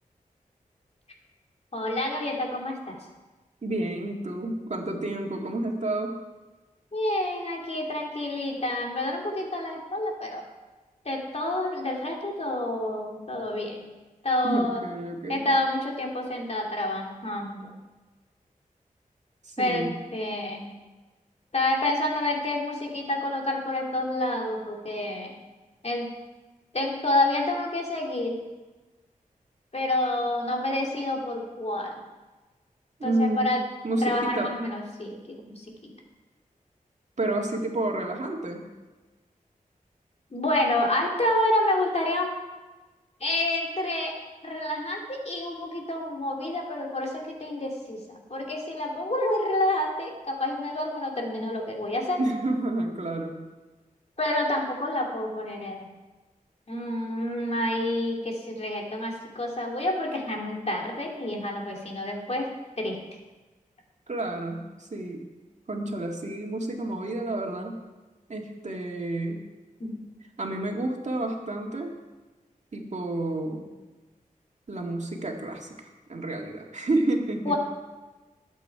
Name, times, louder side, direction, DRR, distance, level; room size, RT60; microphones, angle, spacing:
voice 1, 1.7-3.0 6.9-10.4 11.0-13.8 14.2-14.8 15.3-17.7 19.6-20.7 21.5-25.3 25.8-26.1 26.7-28.4 29.7-32.0 33.0-33.6 34.0-35.9 40.3-42.3 43.2-44.1 44.4-48.0 48.3-52.2 54.2-55.9 56.7-62.5 62.8-63.0 69.8-70.0 77.4-77.6, left 1 dB, 50° left, -1 dB, 2.7 m, -28 dB
voice 2, 3.6-6.2 14.4-15.5 19.4-20.0 33.0-33.5 33.8-34.5 37.2-38.6 52.2-53.4 64.1-65.3 65.7-67.8 68.3-69.5 70.4-71.9 72.7-73.7 74.7-77.5, right 2 dB, 55° right, 1 dB, 2.0 m, -30 dB
20.5 x 8.3 x 4.7 m, 1.2 s
wide cardioid pair, 85°, 14 cm